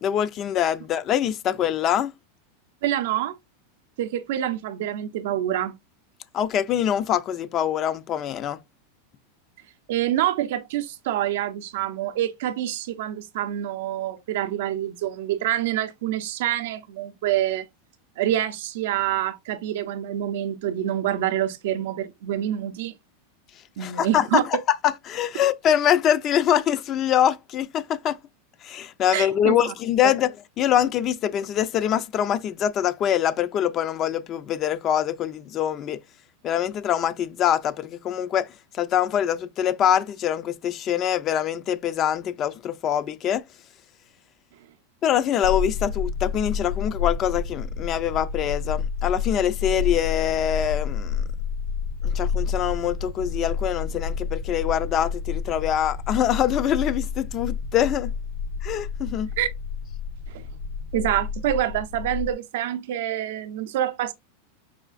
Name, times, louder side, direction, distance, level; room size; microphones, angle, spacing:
voice 1, 0.0-2.1 6.3-8.6 23.8-24.6 24.8-28.2 28.6-36.0 36.4-43.4 45.0-51.2 52.0-58.1 58.6-59.3, left 10 dB, 35° left, 0.4 m, -24 dB
voice 2, 2.8-3.4 4.0-5.8 9.9-17.7 18.2-22.9 23.8-24.4 29.1-29.7 59.4-59.5 60.3-60.5 60.9-64.1, right 12 dB, 70° right, 0.5 m, -26 dB
sound 1, 45.4-62.3, left 6 dB, 80° left, 0.6 m, -30 dB
4.9 x 2.4 x 2.3 m
hypercardioid pair, 120°, 0 cm